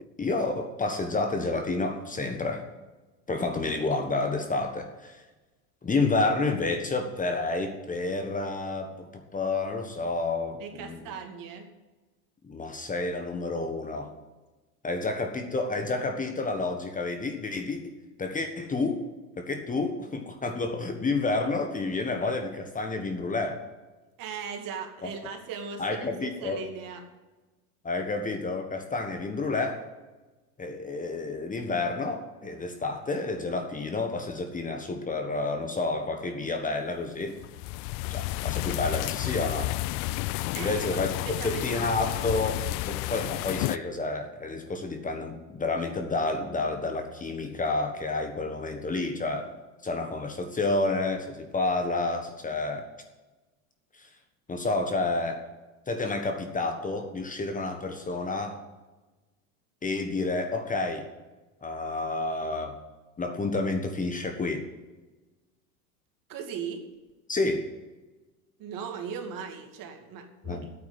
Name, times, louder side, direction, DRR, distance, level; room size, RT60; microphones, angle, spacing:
voice 1, 0.0-2.6 3.3-5.2 5.8-11.1 12.4-14.1 14.8-19.0 19.4-23.6 25.0-25.3 25.8-26.6 27.8-29.8 30.6-37.4 38.1-39.7 40.5-49.5 49.8-52.9 53.9-54.1 54.5-55.4 55.9-58.6 59.8-61.1 61.6-62.7 63.2-64.7 67.3-67.7 70.5-70.7, left 3 dB, 15° left, 6 dB, 1.4 m, -30 dB
voice 2, 10.6-11.7 24.2-27.0 40.5-40.7 41.3-42.4 66.3-66.8 68.6-70.7, right 6 dB, 45° right, 4 dB, 2.4 m, -38 dB
sound 1, 37.2-43.8, left 19 dB, 45° left, 0.4 m, -31 dB
9.1 x 8.6 x 8.8 m, 1.2 s
hypercardioid pair, 100°, 45 cm